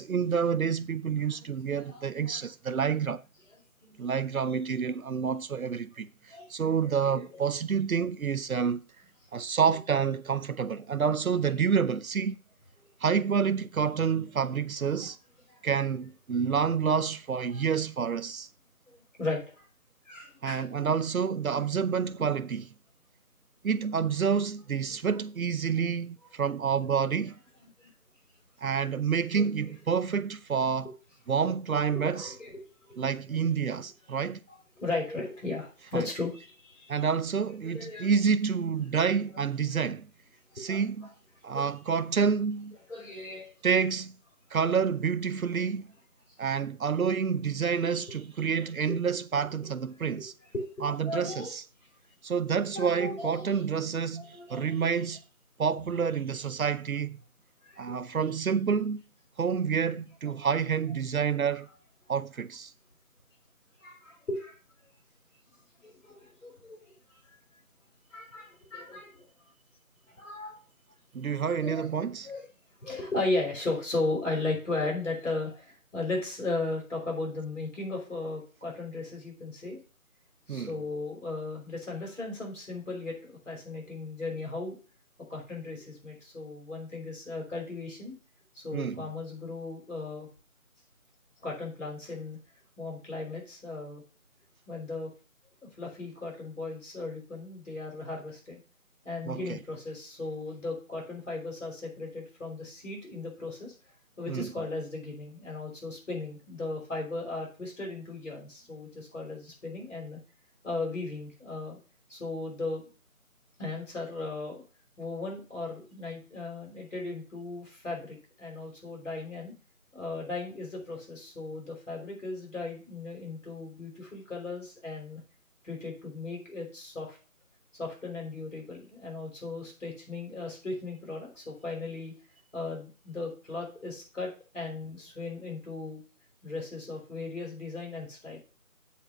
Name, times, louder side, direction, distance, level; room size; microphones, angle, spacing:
voice 1, 0.0-3.2 4.0-8.9 9.3-12.3 13.0-15.2 15.6-18.5 20.4-22.7 23.6-27.4 28.6-30.9 31.3-32.3 33.0-34.4 35.9-36.1 36.9-40.1 40.6-41.1 41.4-42.8 43.6-44.1 44.5-45.9 46.4-50.3 50.8-51.6 52.2-55.2 55.6-57.2 57.8-59.0 59.4-61.7 62.1-62.7 71.1-72.3 80.5-80.8 88.7-89.1 99.3-99.6 104.3-104.5, right 6 dB, 75° right, 0.6 m, -28 dB
voice 2, 1.7-2.4 3.8-4.0 6.3-7.3 15.5-15.6 17.5-17.6 18.9-19.7 20.1-20.7 21.5-21.6 24.9-25.0 27.8-27.9 29.3-29.4 31.9-33.0 34.8-38.1 40.5-40.8 41.5-41.7 42.9-43.5 50.2-50.3 50.5-51.5 52.7-53.5 54.2-54.6 57.6-57.9 63.8-64.5 65.8-66.9 68.1-69.3 70.1-70.6 71.6-71.9 72.2-72.5 72.8-79.8 80.5-84.7 85.3-88.1 88.5-90.3 91.4-92.4 92.8-94.0 94.7-95.1 95.8-98.6 99.0-103.7 104.2-110.2 110.6-111.8 112.1-112.8 113.6-114.6 115.0-119.5 119.9-125.2 125.6-127.2 127.8-132.1 132.5-136.0 136.4-138.4, left 3 dB, 60° left, 5.7 m, -36 dB
8.1 x 4.3 x 6.9 m
figure-of-eight pair, 170°, 42 cm